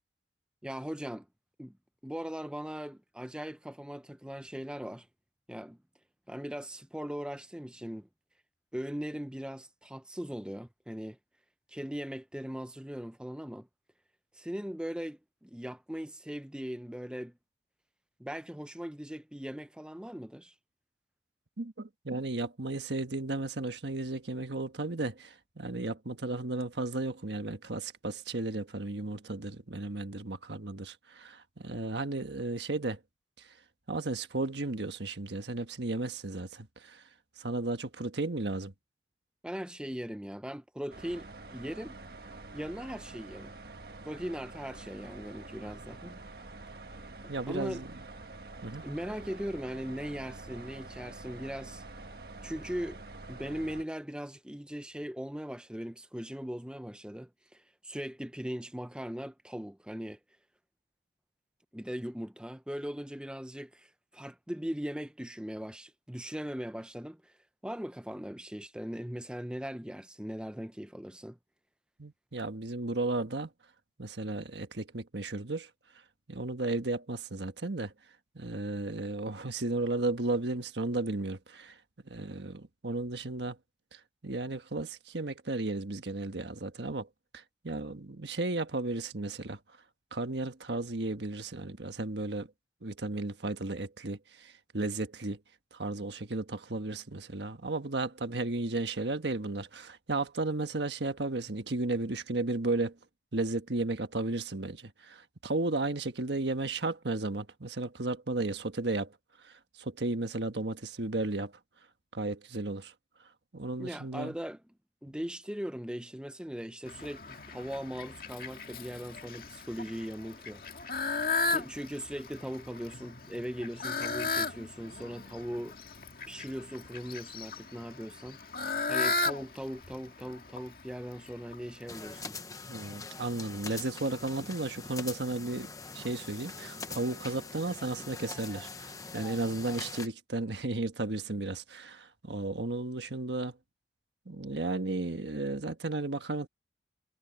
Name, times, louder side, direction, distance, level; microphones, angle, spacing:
voice 1, 0.6-1.3 1.6-1.8 2.0-5.1 5.5-5.8 6.3-8.1 8.7-11.2 11.7-13.7 14.3-17.4 18.2-20.5 39.4-42.0 42.5-43.5 44.0-46.2 47.5-47.8 48.8-51.8 52.4-53.0 53.3-60.2 61.7-67.3 67.6-71.4 113.8-114.6 115.0-120.6 121.4-125.9 126.3-128.4 128.9-132.4, equal, 5° right, 0.6 m, -39 dB
voice 2, 21.6-33.0 33.9-37.0 37.4-38.7 47.3-47.9 48.6-48.9 72.0-73.5 74.0-75.7 76.3-77.9 78.3-81.8 82.1-83.6 84.2-87.1 87.3-89.6 90.1-92.5 92.8-95.4 95.7-102.9 103.3-109.1 109.8-111.5 112.1-112.9 113.5-114.3 132.7-143.5 144.3-146.5, right 2 dB, 75° right, 1.4 m, -34 dB
sound 1, 40.9-53.8, right 2 dB, 55° right, 1.6 m, -47 dB
Fowl, 116.9-132.2, left 3 dB, 55° left, 2.0 m, -36 dB
sound 2, 131.9-140.1, left 4 dB, 20° left, 0.9 m, -43 dB
head